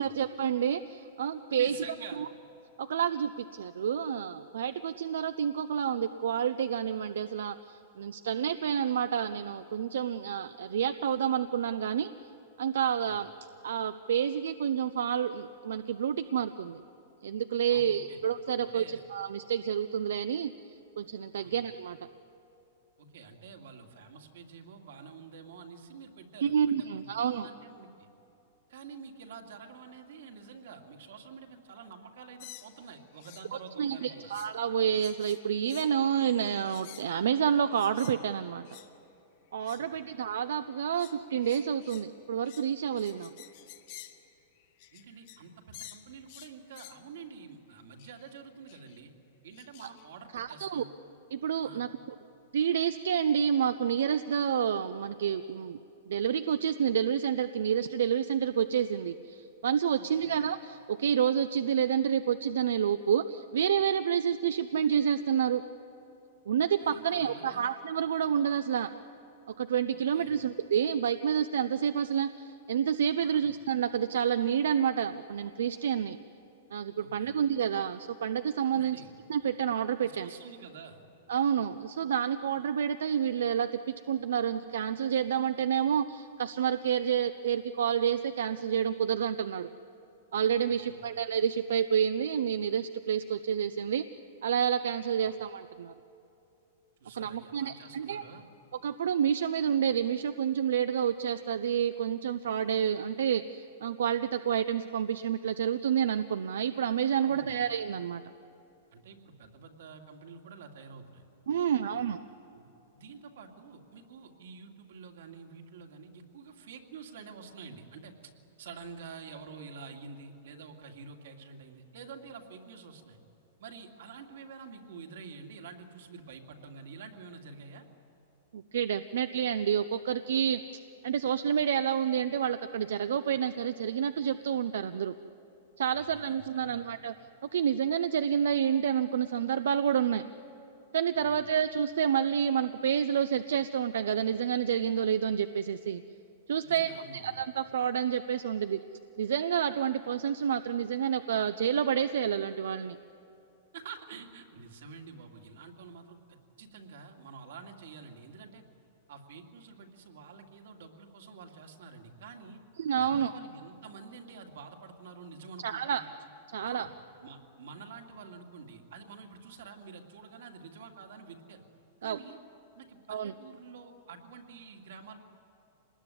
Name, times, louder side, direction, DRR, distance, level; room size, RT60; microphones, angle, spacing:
voice 1, 0.0-1.7 2.2-2.3 2.8-12.1 12.6-13.3 13.6-16.8 17.2-22.0 26.4-27.5 33.8-38.7 39.5-43.3 50.3-50.8 51.3-51.9 52.5-55.8 56.1-65.6 66.5-68.9 69.5-76.2 76.7-79.0 79.3-80.3 81.3-83.7 84.1-89.7 90.3-94.0 94.4-95.9 97.1-98.3 98.8-108.2 111.5-112.2 128.5-130.6 131.0-135.1 135.8-137.1 137.5-140.2 140.9-146.0 146.5-148.8 149.2-153.0 162.8-163.3 165.6-166.0 166.5-166.9 172.0-172.2 173.1-173.3, right 8 dB, 90° right, 12 dB, 0.6 m, -29 dB
voice 2, 1.6-2.2 13.0-13.2 17.7-18.2 18.6-19.0 21.4-21.5 23.0-28.1 28.7-34.3 39.7-40.0 44.9-49.1 49.4-50.9 51.6-51.8 59.9-60.4 66.9-67.6 69.9-70.4 73.2-73.5 77.0-77.3 78.6-79.1 80.0-81.0 90.7-91.1 97.0-98.5 107.2-107.6 108.9-111.2 111.5-112.0 112.5-112.7 112.9-118.3 118.6-123.2 123.6-127.9 135.9-136.8 141.1-141.5 146.6-147.4 153.7-158.6 159.1-162.6 162.9-166.1 166.6-166.9 167.2-171.6 172.0-172.4 172.7-175.2, right 5 dB, 65° right, 3 dB, 2.5 m, -48 dB
sound 1, 32.4-33.5 33.8-34.6 34.9-38.2 38.6-38.9 39.5-39.9 40.5-45.5 45.7-47.0 48.0-48.3 48.7-49.0 49.5-50.1, left 13 dB, 40° left, 1.3 m, -52 dB
25.5 x 20.0 x 9.9 m, 2.9 s
supercardioid pair, 180°, 0 cm